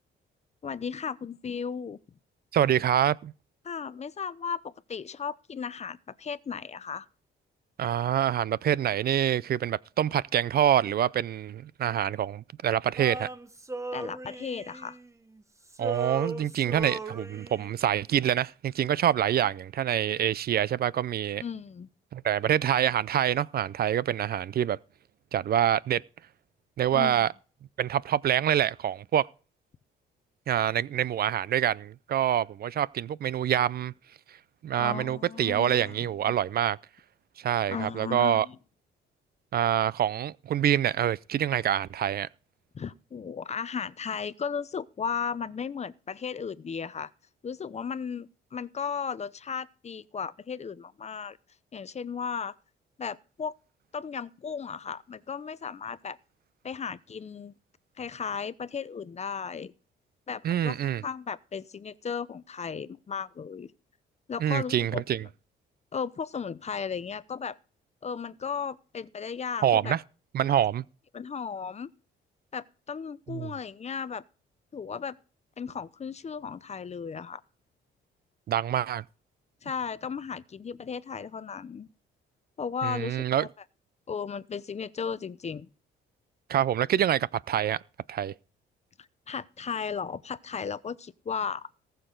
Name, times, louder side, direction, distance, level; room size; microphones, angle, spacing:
voice 1, 0.6-2.0 3.6-7.1 13.9-15.0 21.4-21.9 26.9-27.3 34.8-36.4 37.7-38.6 42.7-47.1 47.4-51.4 51.7-52.5 53.0-53.5 53.9-56.2 56.6-57.5 58.0-59.7 60.3-63.7 64.3-65.0 65.9-67.6 68.0-70.0 71.1-71.9 72.5-74.2 74.7-75.2 75.6-77.4 79.6-81.9 82.6-83.5 84.1-85.7 89.0-91.7, left 6 dB, 35° left, 0.7 m, -35 dB
voice 2, 2.5-3.3 7.8-13.3 15.8-21.4 22.1-24.8 25.3-26.0 26.8-27.3 27.8-29.3 30.5-33.9 34.6-36.8 37.4-38.5 39.5-42.3 60.4-61.0 64.4-65.2 69.6-70.0 70.3-70.8 73.3-73.5 78.5-79.0 82.8-83.5 86.5-87.8 88.1-88.3, right 10 dB, 50° right, 0.4 m, -26 dB
Male singing, 13.0-15.4 15.7-17.8, right 2 dB, 15° right, 1.1 m, -38 dB
19.0 x 6.8 x 3.9 m
cardioid pair, 90°, 20 cm